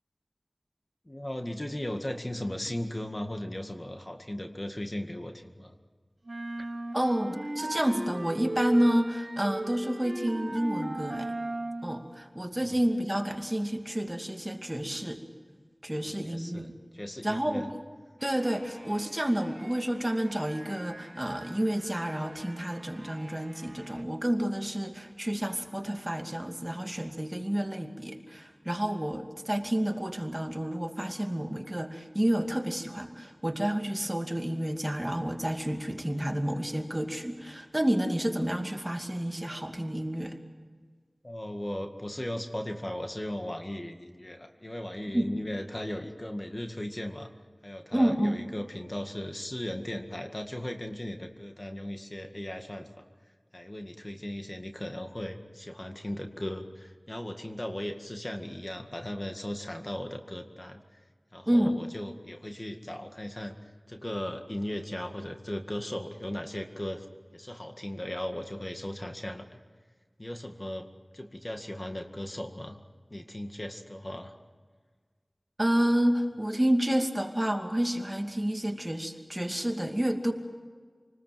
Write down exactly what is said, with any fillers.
然后你最近有在听什么新歌吗？或者你有什么好听的歌推荐给我听吗？哦，是这样子的，我一般呢，呃，都是会听英文歌，诶，哦，我最近比较感兴趣的是一些爵士，爵士爵音乐。士，爵士然后，音乐。对对对，我是这样的，我不会说专门找一个呃音乐家，然后听他的整张专辑这种，我更多的是去像 Spotify 这样子，然后选择一个音乐类别，然后我在听的过程当中，如果发现某一个音乐我特别喜欢，我就会去搜这个音乐家，然后我再去去听他的某一些歌曲。那你呢？你是怎么样去发现一些好听的音乐？哦，我不是用 Spotify，我是用网易云音乐了，因为网易云音嗯乐它有一个每日推荐嘛，还有它有一嗯嗯个频道是私人电台，它就会根据你的歌单用一些 A I 算法来为你推荐一些你可能会喜欢听的歌，然后我听到我也是像你一样把它们收藏到我的歌单，然后我嗯就也会去找看一看这个音乐家或者这个歌手有哪些歌也是好听的，然后我就会收藏下来。你有什么就比较喜欢的歌手吗？你听 Jazz 的话，嗯，我听 jazz 的话，我会喜欢听一些爵士爵士的乐队。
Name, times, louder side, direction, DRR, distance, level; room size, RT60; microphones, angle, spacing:
voice 1, 1.1-5.7 12.7-12.8 16.3-17.7 41.2-47.3 47.6-53.0 53.5-60.8 61.3-63.5 63.9-67.1 67.3-69.4 70.2-70.9 71.1-72.8 73.1-74.3, left 1 dB, 30° left, 4 dB, 2.0 m, -37 dB
sound 1, 6.3-12.0, right 1 dB, 75° right, 3.6 m, -36 dB
voice 2, 6.9-11.3 11.8-15.2 15.8-16.7 17.2-17.7 18.2-40.4 45.1-45.3 47.9-48.5 61.5-61.8 75.6-80.3, right 1 dB, 20° right, 4 dB, 2.5 m, -29 dB
sound 2, 18.2-24.0, right 1 dB, 50° right, 3.0 m, -51 dB
28.5 x 20.0 x 7.7 m, 1.5 s
wide cardioid pair, 55°, 0 cm